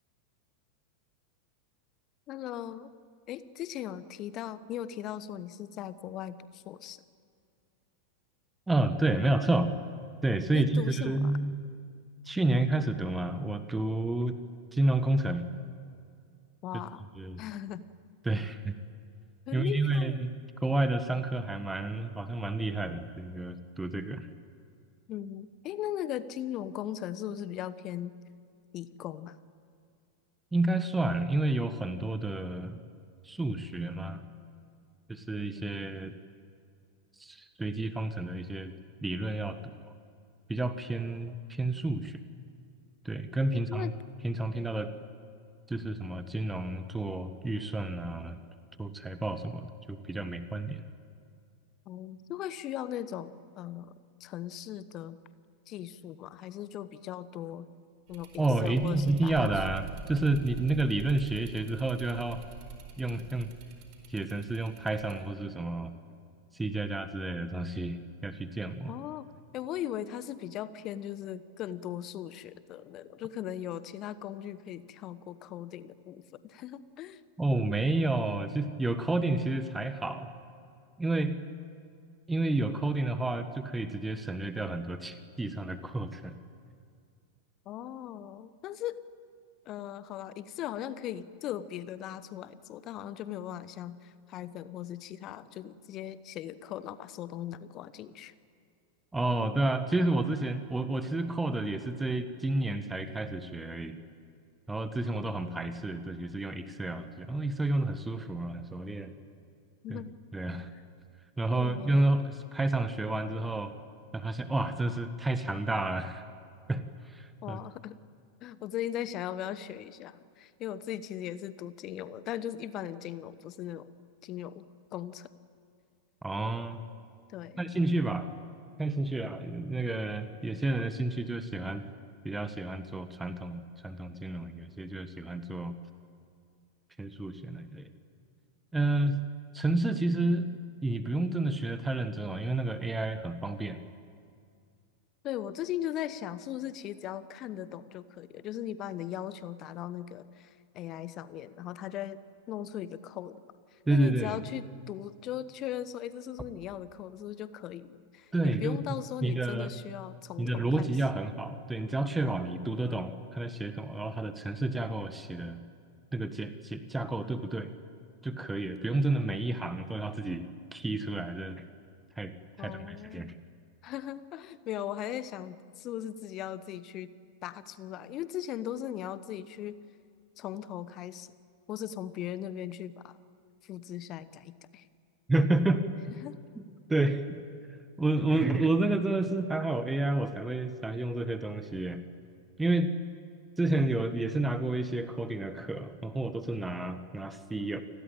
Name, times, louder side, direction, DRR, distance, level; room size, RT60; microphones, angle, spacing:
voice 1, 2.3-2.9 3.3-7.0 10.5-11.3 16.6-17.0 17.4-17.8 19.5-20.3 25.1-28.1 28.7-29.4 35.5-35.9 43.7-43.9 51.9-53.9 54.2-55.2 55.7-57.7 58.1-59.4 68.9-69.3 69.5-77.2 87.7-89.0 89.7-98.3 109.8-110.2 111.5-112.0 117.4-118.0 118.4-123.9 124.2-124.6 124.9-125.3 127.3-127.6 129.9-130.0 145.2-152.2 152.5-153.4 153.9-160.9 172.6-173.3 173.8-177.1 177.4-179.8 180.4-181.3 181.7-183.2 183.6-184.9 186.2-186.4, left 11 dB, 35° left, 15 dB, 1.0 m, -38 dB
voice 2, 8.7-9.8 10.2-11.6 12.2-14.4 14.7-15.4 17.2-17.4 18.2-18.8 19.5-20.3 20.6-24.3 30.5-32.8 33.2-34.2 35.1-36.1 37.2-38.7 39.0-39.6 40.5-42.2 43.0-43.9 44.2-44.9 45.7-48.4 48.8-50.8 58.4-62.4 63.0-63.5 64.1-65.9 66.5-68.9 77.4-80.3 81.0-81.4 82.3-86.3 99.1-104.0 104.7-109.1 109.9-110.0 110.3-110.7 111.4-113.7 114.1-116.2 116.7-116.8 117.1-117.6 126.2-126.8 127.6-128.3 128.8-131.8 132.2-135.7 137.0-137.9 138.7-139.2 139.5-140.5 140.8-143.8 153.9-154.4 158.3-158.8 159.2-159.7 160.4-165.6 166.1-167.7 168.2-170.4 170.7-171.6 172.2-172.3 172.6-173.3 185.3-185.8 186.5-186.6 186.9-187.4 188.0-192.0 192.6-192.9 193.6-197.8, right 2 dB, 10° right, 10 dB, 1.6 m, -30 dB
sound 1, 58.1-65.1, right 7 dB, 45° right, 4.4 m, -45 dB
29.0 x 20.5 x 9.0 m, 2.3 s
figure-of-eight pair, 90°, 0 cm